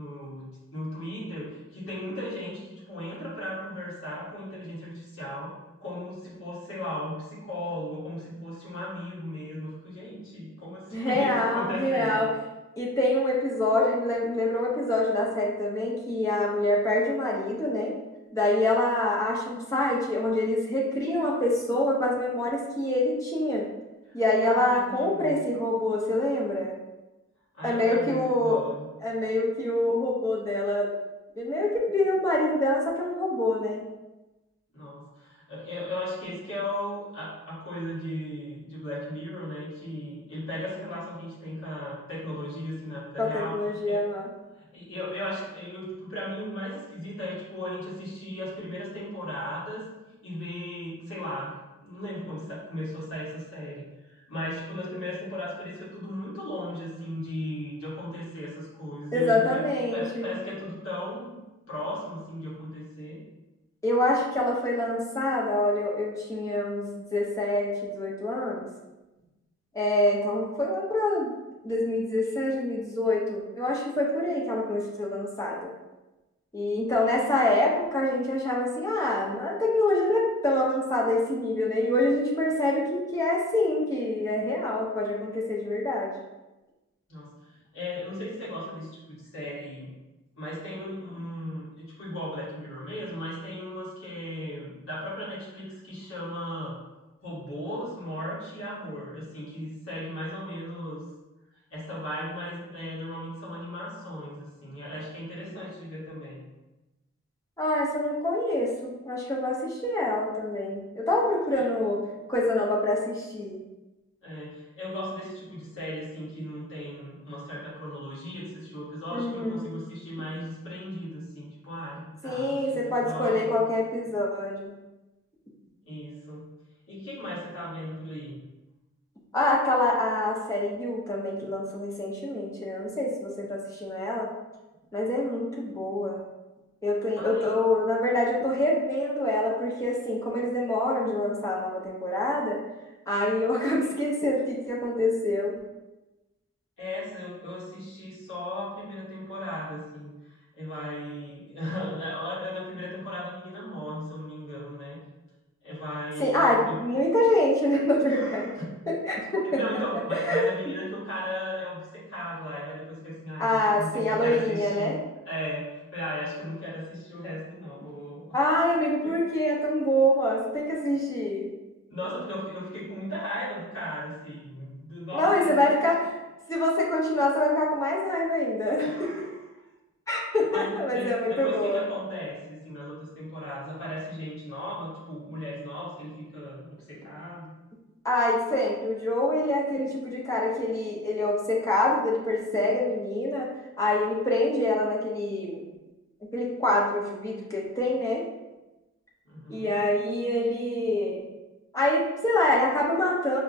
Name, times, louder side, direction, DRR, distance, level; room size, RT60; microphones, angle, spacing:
voice 1, 0.0-5.5 5.8-12.3 24.1-25.3 27.5-28.9 34.7-43.6 43.9-44.0 44.5-49.9 50.2-59.6 59.9-61.4 61.7-63.2 87.1-89.9 90.4-96.8 97.2-101.0 101.7-106.4 111.5-111.6 114.2-123.5 125.8-126.4 126.9-128.4 137.2-137.5 146.8-155.0 155.6-156.8 158.1-158.7 159.5-164.9 165.2-168.4 169.0-169.2 170.9-171.0 171.9-175.8 178.8-179.4 180.5-187.5 199.2-199.7, left 1 dB, 70° left, -7 dB, 1.4 m, -36 dB
voice 2, 10.9-12.3 12.8-17.9 18.3-23.7 24.1-26.7 27.6-28.6 29.0-30.9 31.4-33.8 43.2-44.3 59.1-60.3 63.8-68.7 69.7-71.3 71.6-75.7 76.5-86.2 107.6-112.0 112.3-113.6 119.1-119.7 122.2-124.8 129.3-134.3 134.9-136.2 136.8-142.6 143.1-145.6 156.2-158.5 158.9-159.6 159.9-160.4 163.4-165.0 168.3-171.5 175.1-176.0 176.5-179.1 180.1-181.8 188.0-193.5 193.8-195.7 196.3-198.2 199.5-201.3 201.7-203.4, left 1 dB, 15° left, -3 dB, 0.5 m, -26 dB
5.5 x 2.1 x 2.5 m, 1.0 s
head